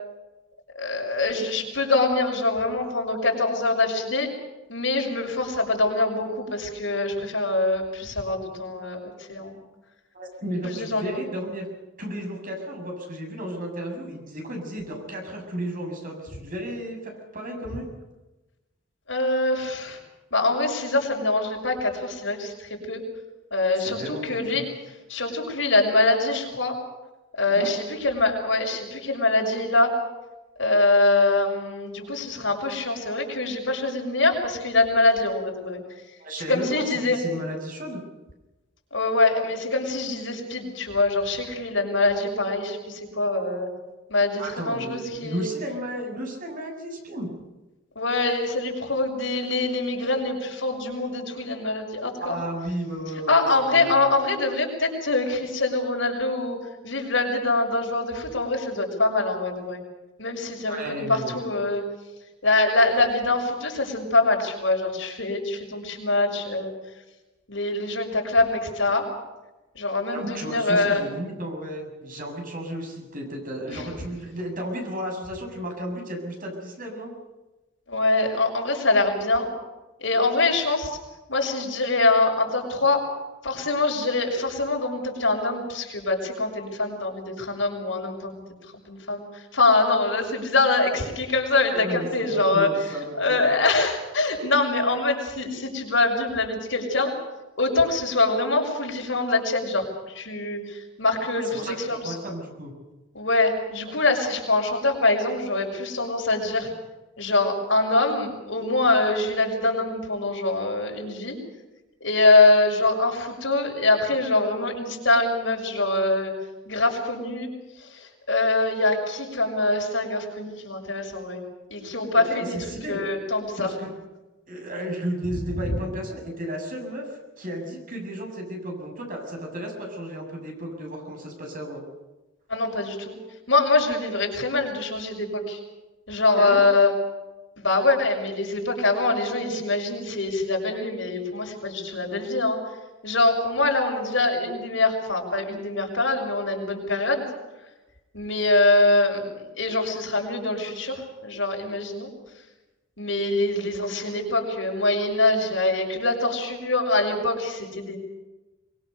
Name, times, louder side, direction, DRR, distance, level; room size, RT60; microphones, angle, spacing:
voice 1, 0.7-4.3 4.7-9.6 10.6-11.2 19.1-20.0 20.3-23.0 23.5-24.6 25.1-26.8 27.4-29.9 30.6-35.8 36.5-37.2 38.9-43.7 44.1-45.5 47.9-52.4 53.3-56.6 56.8-59.8 60.2-61.9 62.4-66.7 67.5-69.1 69.7-71.1 73.7-73.9 77.9-79.5 80.0-81.0 81.3-83.1 83.4-88.4 88.9-97.1 97.6-102.2 103.1-106.7 107.2-111.4 112.0-116.3 116.7-117.5 117.8-121.4 121.7-122.6 122.9-123.7 125.5-125.8 132.5-133.1 133.5-135.6 136.1-136.9 137.6-142.6 143.0-147.3 148.1-152.1 153.0-158.0, left 2 dB, 80° left, 1 dB, 6.4 m, -24 dB
voice 2, 10.1-11.7 12.0-17.9 23.8-24.6 27.5-27.7 36.2-38.0 44.4-47.3 52.2-54.0 60.7-61.4 70.1-77.1 91.7-93.5 101.4-101.7 102.0-102.7 122.1-123.0 123.6-123.9 124.5-127.1 127.4-131.8 136.4-136.7, equal, 45° right, 2 dB, 7.4 m, -33 dB
23.5 x 23.0 x 6.8 m, 1.0 s
head